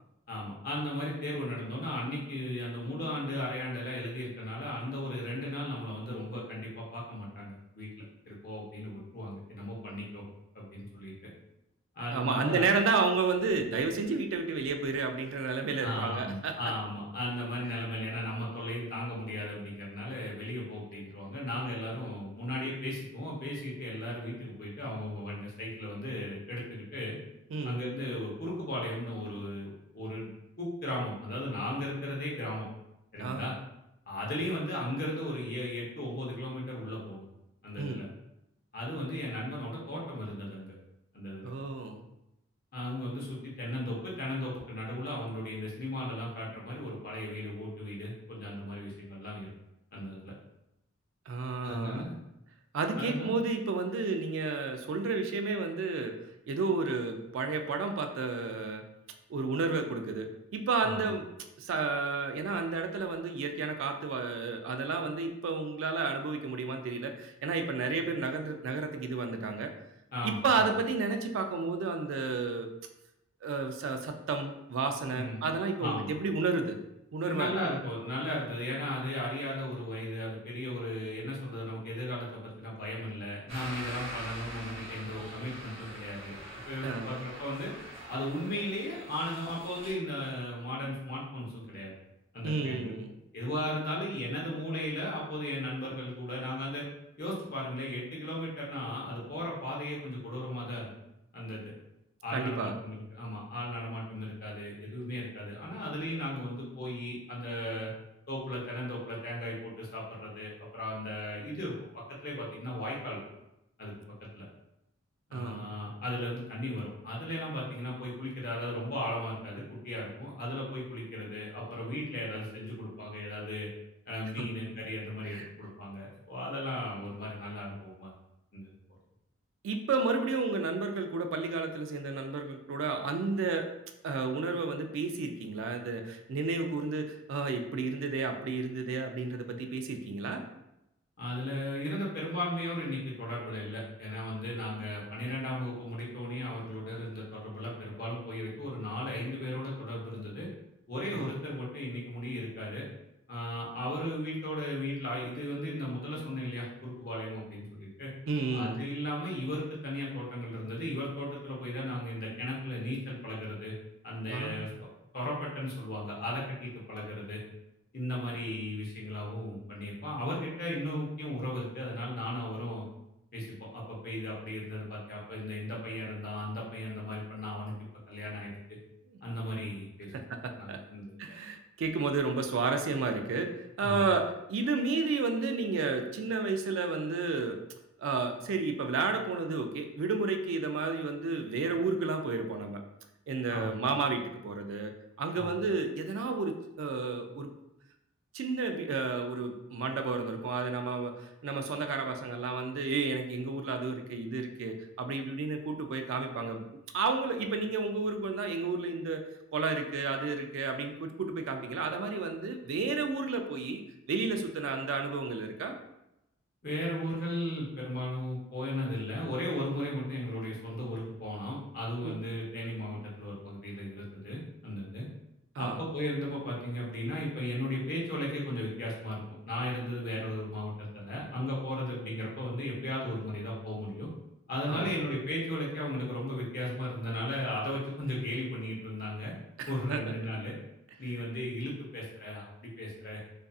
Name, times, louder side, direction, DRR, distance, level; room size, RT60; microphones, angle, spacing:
voice 1, 0.3-7.9 8.3-10.2 10.5-11.1 12.0-12.6 15.8-27.2 27.6-30.3 30.6-32.7 33.1-33.5 34.1-37.2 37.6-38.0 38.7-40.7 41.1-41.5 42.7-49.5 49.9-50.3 51.6-52.1 53.0-53.4 60.8-61.1 70.1-70.6 75.1-75.4 75.8-76.1 77.2-86.4 86.7-87.7 88.1-91.9 92.3-92.9 93.3-96.8 97.2-100.9 101.3-101.6 102.2-107.9 108.3-111.7 112.2-113.2 113.8-113.9 114.3-114.4 115.3-123.7 124.1-128.1 128.5-128.7 141.2-150.5 150.9-152.8 153.3-158.1 158.5-163.8 164.0-164.7 165.1-167.4 167.9-172.9 173.3-177.7 178.1-178.5 179.2-180.1 180.6-181.3 183.8-184.0 193.5-193.8 195.3-195.5 216.6-225.1 225.6-234.1 234.5-239.3 239.7-240.5 241.0-243.2, left 1 dB, 50° left, -4 dB, 0.7 m, -36 dB
voice 2, 12.1-16.5 27.5-27.8 33.2-33.5 37.8-38.0 41.4-42.0 51.3-52.0 52.7-56.2 56.5-58.8 59.3-61.2 61.6-69.7 70.2-72.7 73.4-76.8 77.1-77.6 86.8-87.2 92.4-93.1 102.3-102.7 115.3-115.7 124.4-124.5 125.3-125.5 129.6-133.7 134.0-140.4 151.1-151.3 158.3-158.8 164.3-164.7 180.1-180.8 181.2-187.6 188.0-192.8 193.3-194.9 195.2-197.5 198.3-206.6 206.9-213.8 214.1-215.7 222.0-222.1 225.6-225.8 234.7-235.0 239.6-240.0, right 4 dB, 80° right, 5 dB, 0.3 m, -32 dB
sound 1, 83.5-89.9, right 1 dB, 30° right, 0.7 m, -44 dB
2.5 x 2.4 x 2.3 m, 0.85 s
head